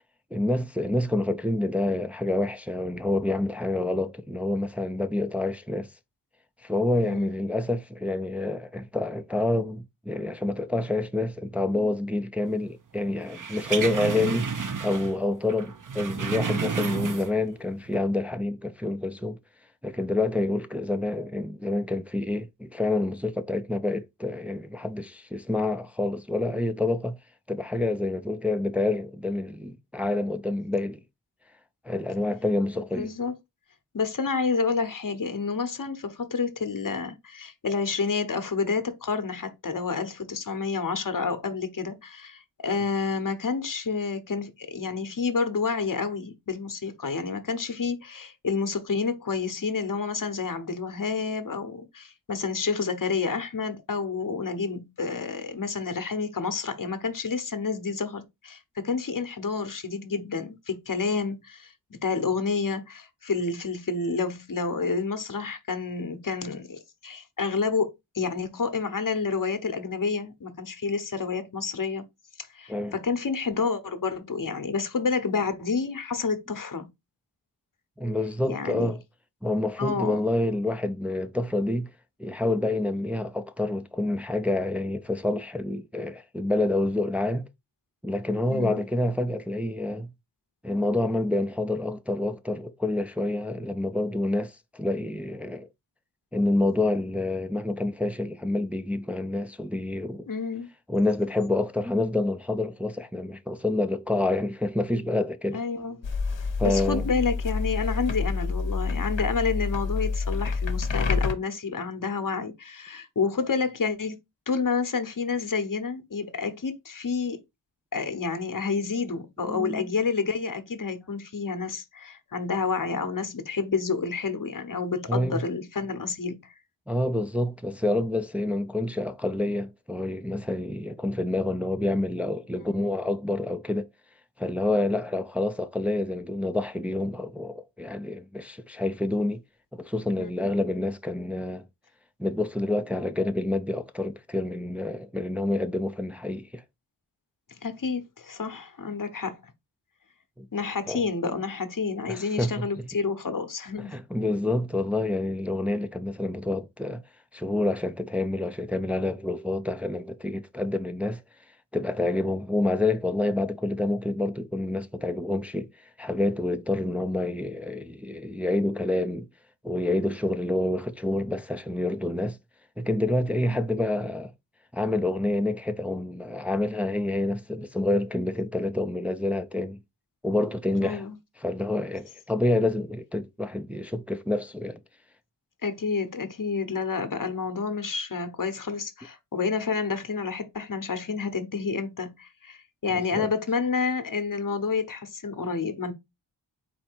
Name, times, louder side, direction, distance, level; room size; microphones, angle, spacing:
voice 1, 0.3-5.9 6.6-14.5 14.8-19.4 19.8-27.2 27.5-31.0 31.8-33.1 72.7-72.9 78.0-79.0 79.4-81.9 82.2-87.5 88.0-90.1 90.6-95.7 96.3-100.3 100.9-105.6 106.6-107.1 119.5-119.9 125.1-125.4 126.9-133.9 134.4-139.4 139.7-141.7 142.2-146.6 150.4-150.5 150.9-151.1 152.1-152.7 153.8-157.0 157.3-161.2 161.7-165.7 166.0-169.3 169.6-172.4 172.8-174.3 174.7-179.8 180.2-181.0 181.4-184.8 192.9-193.3, left 2 dB, 5° right, 0.3 m, -28 dB
sound 1, 13.3-15.2 15.5-17.5 17.9-18.0, right 5 dB, 45° right, 0.6 m, -31 dB
voice 2, 32.9-33.3 33.9-61.7 62.0-72.1 72.4-76.9 78.5-78.9 79.8-80.2 88.5-88.8 100.3-100.7 105.5-106.0 106.6-114.2 114.5-117.4 117.9-126.5 140.2-140.3 147.6-149.4 150.5-153.9 173.4-173.6 180.8-181.1 185.6-195.9, left 5 dB, 45° left, 0.8 m, -29 dB
sound 2, 106.0-111.3, left 4 dB, 75° left, 0.8 m, -28 dB
4.3 x 2.7 x 4.4 m
wide cardioid pair, 60°, 45 cm